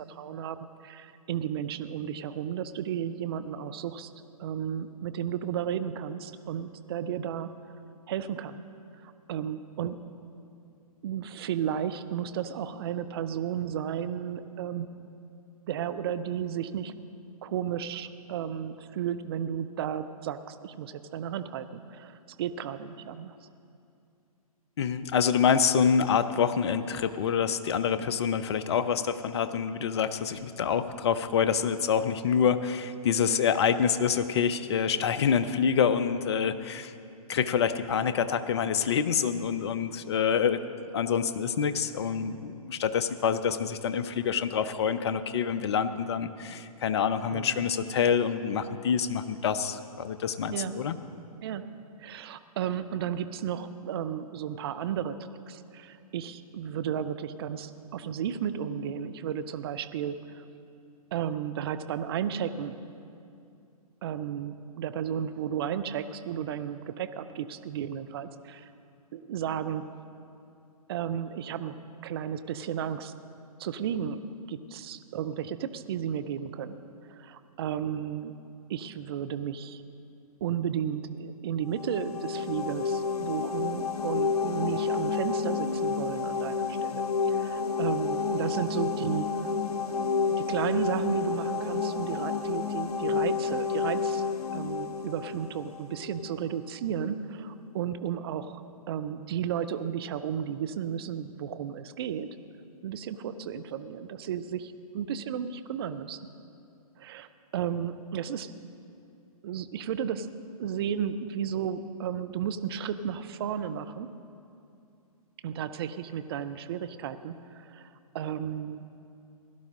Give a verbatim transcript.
Vertrauen haben in die Menschen um dich herum, dass du dir jemanden aussuchst, ähm, mit dem du drüber reden kannst und der dir da helfen kann. Ähm, und vielleicht muss das auch eine Person sein, ähm, der oder die sich nicht komisch ähm, fühlt, wenn du da sagst, ich muss jetzt deine Hand halten. Es geht gerade nicht anders. Mhm. Also du meinst so eine Art Wochenendtrip, oder dass die andere Person dann vielleicht auch was davon hat und wie du sagst, dass ich mich da auch drauf freue, dass es jetzt auch nicht nur dieses Ereignis ist, okay, ich äh, steige in einen Flieger und äh, krieg vielleicht die Panikattacke meines Lebens und, und, und äh, ansonsten ist nichts. Und stattdessen quasi, dass man sich dann im Flieger schon drauf freuen kann, okay, wenn wir landen, dann, keine Ahnung, haben wir ein schönes Hotel und machen dies, machen das. Quasi das meinst Ja, du, oder? ja. Ähm, und dann gibt es noch ähm, so ein paar andere Tricks. Ich würde da wirklich ganz offensiv mit umgehen. Ich würde zum Beispiel ähm, bereits beim Einchecken ähm, der Person, wo du eincheckst, wo du dein Gepäck abgibst, gegebenenfalls, sagen, ähm, ich habe ein kleines bisschen Angst zu fliegen. Gibt es irgendwelche Tipps, die Sie mir geben können? Ähm, ich würde mich unbedingt in die Mitte des Fliegers buchen und nicht am Fenster sitzen wollen an deiner Stelle. Ähm, das sind so die, die kleinen Sachen, die du machen kannst, um die, Rei- die, die, die Reize, die Reizüberflutung ein bisschen zu reduzieren und um auch ähm, die Leute um dich herum, die wissen müssen, worum es geht, ein bisschen vorzuinformieren, dass sie sich ein bisschen um dich kümmern müssen. Ähm, es ist Ich würde das sehen, wie so, ähm, du musst einen Schritt nach vorne machen und tatsächlich mit deinen Schwierigkeiten ähm,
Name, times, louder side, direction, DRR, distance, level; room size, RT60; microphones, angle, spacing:
voice 1, 0.0-4.1 4.4-7.5 8.1-8.6 8.9-10.2 11.0-15.1 15.7-16.9 17.4-23.4 47.3-47.6 50.5-50.7 51.4-60.4 61.1-62.9 64.0-68.7 69.1-69.9 70.9-73.1 73.6-78.4 78.7-79.8 80.4-89.5 90.4-94.3 94.5-98.6 98.9-102.3 102.8-106.3 107.0-107.3 107.5-108.5 109.4-114.1 115.4-117.9 118.1-118.9, right 9 dB, 40° right, 11 dB, 0.5 m, -33 dB
voice 2, 24.8-36.9 37.3-40.6 40.9-51.0, left 7 dB, 45° left, 12 dB, 0.6 m, -26 dB
sound 1, 81.7-96.3, left 5 dB, 75° left, 0.8 m, -30 dB
17.0 x 11.5 x 3.7 m, 2.6 s
figure-of-eight pair, 125°, 19 cm